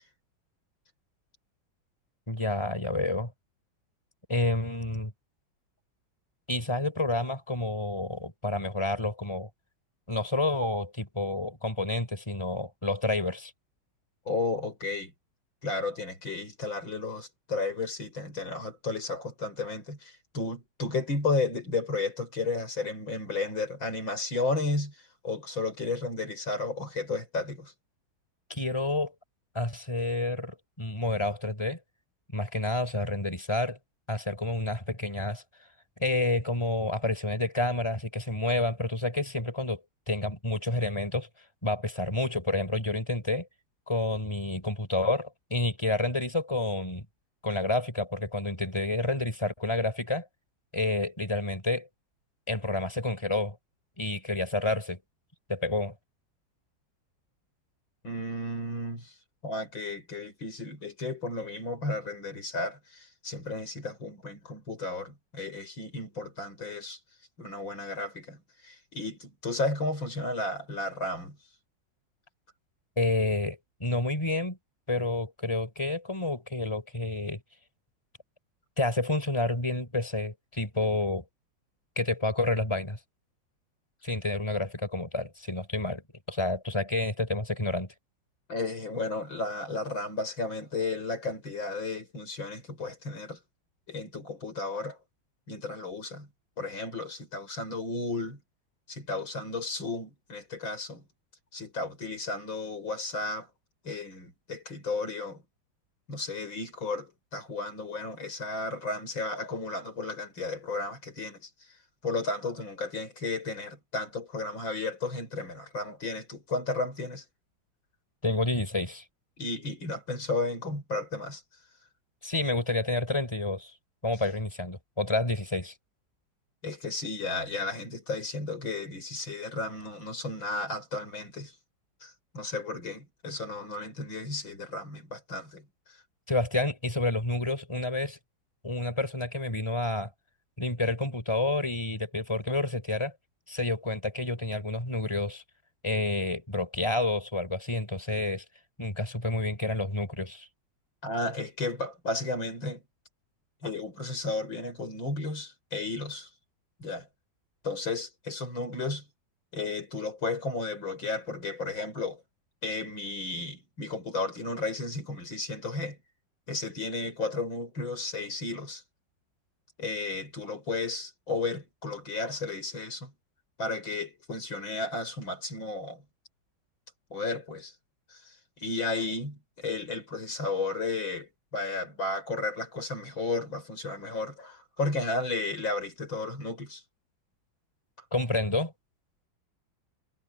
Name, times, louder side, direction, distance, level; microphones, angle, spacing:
voice 1, 2.3-3.3 4.3-5.1 6.5-9.5 10.1-13.5 28.5-29.1 29.5-31.8 32.3-33.8 34.1-35.4 36.0-39.8 40.1-41.3 41.6-43.5 43.9-47.1 47.4-50.3 50.7-51.9 52.5-53.6 54.0-55.0 55.5-55.9 73.0-74.6 74.9-77.4 78.8-81.2 82.0-83.0 84.0-86.0 86.3-87.9 118.2-119.0 122.2-123.7 124.0-125.7 136.3-138.2 138.6-140.1 140.6-143.1 143.5-145.4 145.8-148.4 148.8-150.5 188.1-188.7, left 2 dB, 15° left, 4.5 m, -29 dB
voice 2, 14.3-15.1 15.6-25.0 25.2-27.7 58.0-59.1 59.4-67.0 67.4-71.4 88.5-93.4 93.9-95.0 95.5-96.3 96.6-98.4 98.9-101.0 101.5-103.5 103.8-105.4 106.1-111.5 112.0-117.2 119.4-121.4 126.6-131.5 132.0-135.6 151.0-152.8 153.6-156.3 156.8-157.1 157.6-159.0 159.5-162.2 162.6-166.0 166.5-168.8 169.8-173.1 173.6-176.0 177.1-177.7 178.1-186.8, left 3 dB, 85° left, 7.1 m, -33 dB
omnidirectional pair, 2.1 m